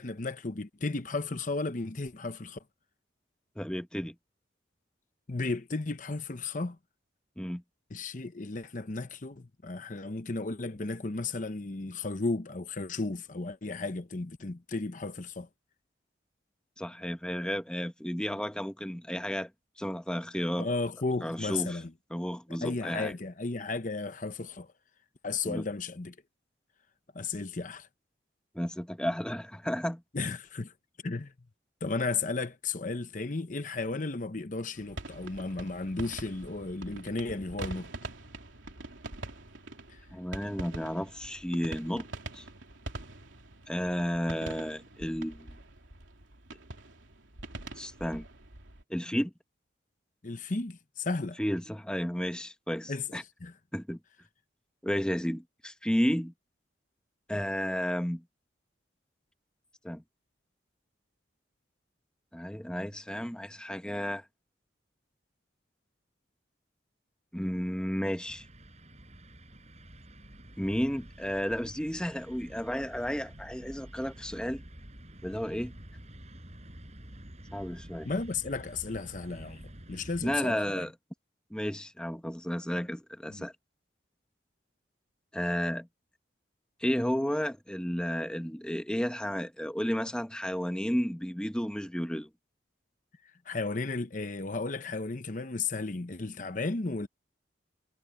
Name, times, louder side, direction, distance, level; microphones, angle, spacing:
voice 1, 0.0-2.6 5.3-6.8 7.9-15.5 20.6-21.9 22.6-24.7 25.2-26.1 27.1-27.9 30.1-30.7 31.0-31.3 31.8-37.9 39.9-40.0 50.2-51.4 52.9-53.5 78.0-80.9 83.3-83.5 93.2-97.1, left 3 dB, 40° left, 0.9 m, -34 dB
voice 2, 3.6-4.1 7.4-7.6 16.8-19.5 19.8-20.7 21.2-21.8 22.1-23.1 25.4-25.6 28.5-30.0 40.1-42.1 42.3-42.4 43.7-45.5 47.8-48.2 48.9-49.3 51.4-53.2 53.7-54.0 54.8-56.3 57.3-58.2 59.8-60.0 62.3-64.2 67.3-68.5 70.6-74.6 75.2-75.7 77.5-78.1 80.2-80.9 81.5-83.5 85.3-85.9 86.8-92.3, equal, 5° left, 1.1 m, -32 dB
sound 1, 34.8-48.8, right 2 dB, 85° right, 3.2 m, -44 dB
sound 2, 68.3-80.4, right 1 dB, 35° right, 6.0 m, -49 dB
head